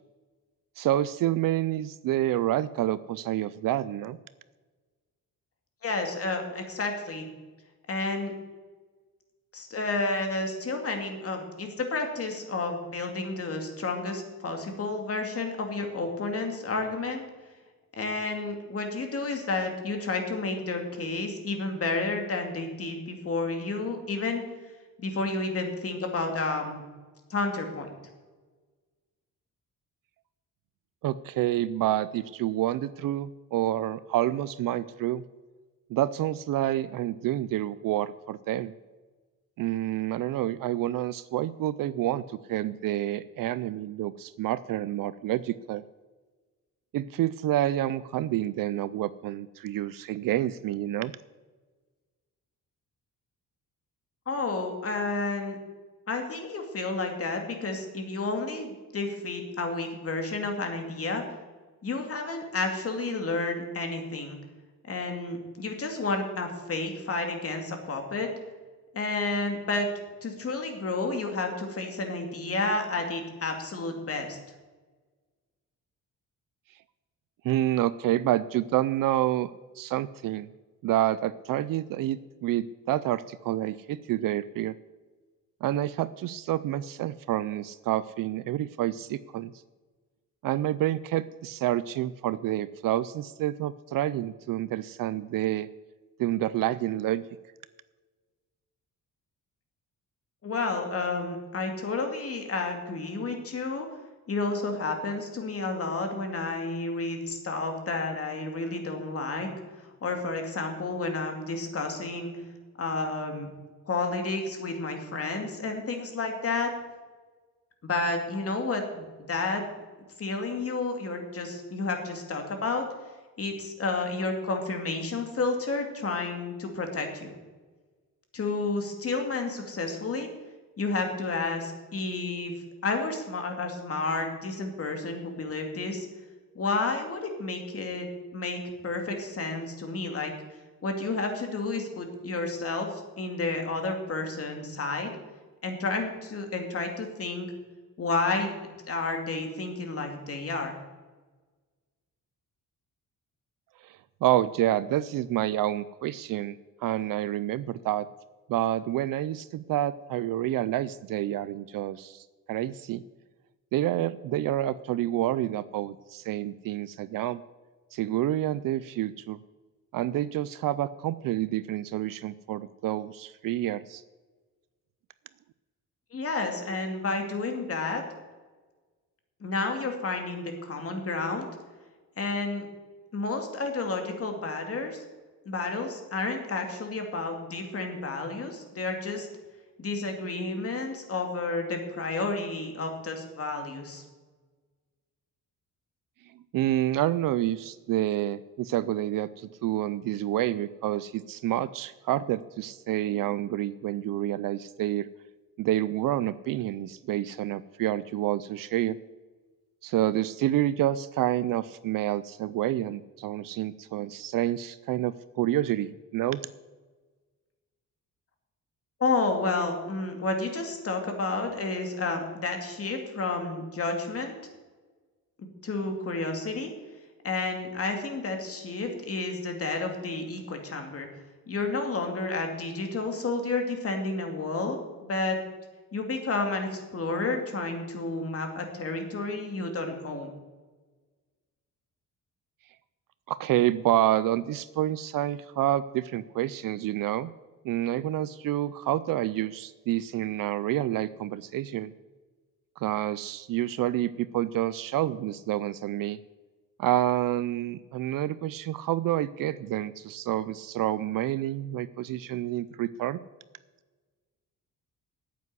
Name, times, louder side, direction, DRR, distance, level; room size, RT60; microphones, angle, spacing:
voice 1, 0.8-4.2 31.0-35.2 35.9-38.7 39.6-45.8 46.9-51.1 77.4-80.5 80.8-84.7 85.6-89.5 90.4-95.7 96.2-97.2 153.8-158.1 158.5-163.0 163.7-167.4 167.9-169.4 169.9-174.0 196.5-205.1 205.6-209.0 209.8-216.4 243.3-247.3 247.6-251.9 252.8-256.2 256.8-263.2, right 13 dB, 75° right, 16 dB, 0.5 m, -28 dB
voice 2, 5.8-7.3 7.9-8.3 9.5-17.2 18.0-24.4 25.0-26.8 27.3-27.9 54.3-55.6 56.1-61.2 61.8-64.4 64.9-68.3 68.9-69.9 70.2-74.4 100.4-103.9 104.3-109.5 110.0-112.3 112.8-113.5 113.9-116.7 117.8-119.6 120.2-122.8 123.4-127.3 128.3-130.3 130.8-132.5 132.8-136.1 136.6-140.3 140.8-145.1 145.6-147.5 148.0-150.7 176.1-178.0 179.4-181.5 182.2-182.7 183.1-185.0 185.5-189.3 189.8-194.0 219.0-224.4 225.4-226.7 227.2-231.1 231.5-235.4 235.9-240.3, left 3 dB, 40° left, 4 dB, 2.4 m, -31 dB
9.4 x 8.4 x 9.6 m, 1.3 s
cardioid pair, 125°, 34 cm